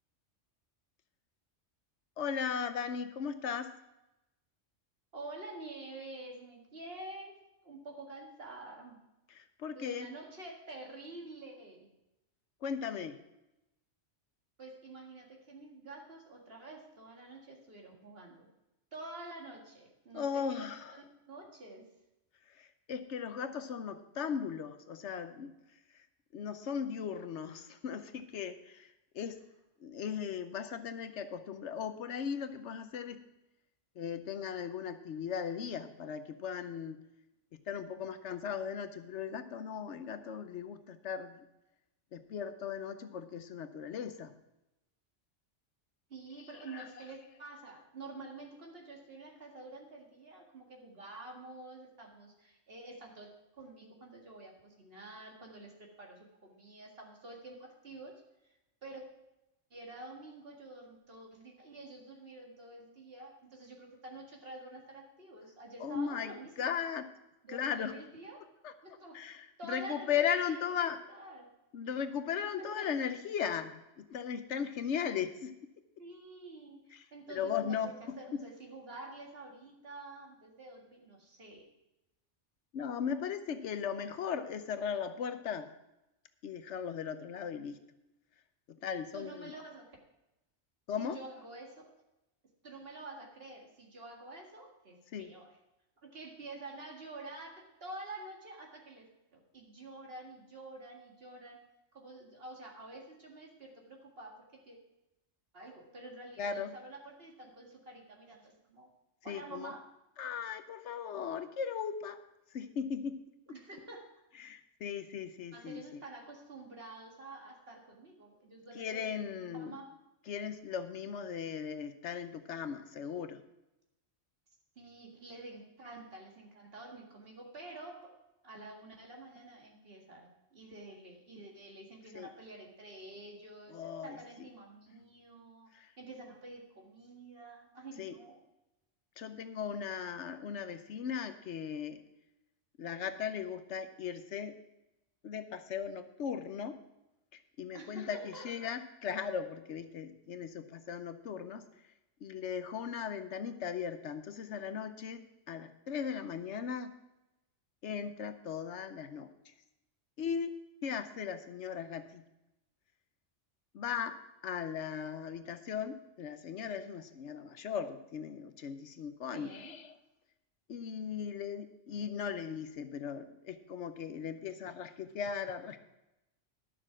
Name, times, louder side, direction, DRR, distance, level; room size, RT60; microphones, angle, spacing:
voice 1, 2.2-3.7 9.3-10.1 12.6-13.2 20.1-21.0 22.6-25.5 26.3-28.9 29.1-29.4 29.8-33.2 34.0-37.0 37.5-41.4 42.1-44.3 46.7-46.9 65.8-67.1 67.5-67.9 68.6-68.7 69.1-71.0 71.7-75.5 76.9-77.0 77.3-78.4 82.7-85.7 86.4-87.8 88.7-89.6 90.9-91.2 95.1-95.3 106.4-106.7 109.3-109.7 110.2-112.2 112.5-113.2 114.4-116.0 118.7-119.8 120.3-123.4 132.1-132.3 133.7-134.2 135.7-135.9 138.0-138.1 139.2-142.0 142.8-144.5 145.2-146.8 147.6-151.7 152.2-156.9 157.8-159.3 160.2-160.5 160.8-162.2 163.7-164.2 164.4-169.9 170.7-175.8, left 7 dB, 75° left, 10 dB, 1.0 m, -37 dB
voice 2, 5.1-7.4 7.6-9.0 9.8-11.9 14.6-18.5 18.9-21.9 46.1-53.3 53.6-58.2 58.8-59.0 59.7-66.7 67.4-68.4 68.8-69.2 69.6-71.5 72.6-72.9 76.0-81.6 89.1-90.0 91.0-91.9 92.6-95.5 96.0-101.6 101.9-104.8 105.5-108.9 109.2-109.8 113.5-114.1 115.5-119.9 124.8-128.2 128.4-135.7 136.0-138.4 147.7-148.5 169.3-169.8, right 2 dB, 55° right, 0 dB, 2.1 m, -48 dB
11.5 x 6.7 x 5.9 m, 0.93 s
omnidirectional pair, 1.2 m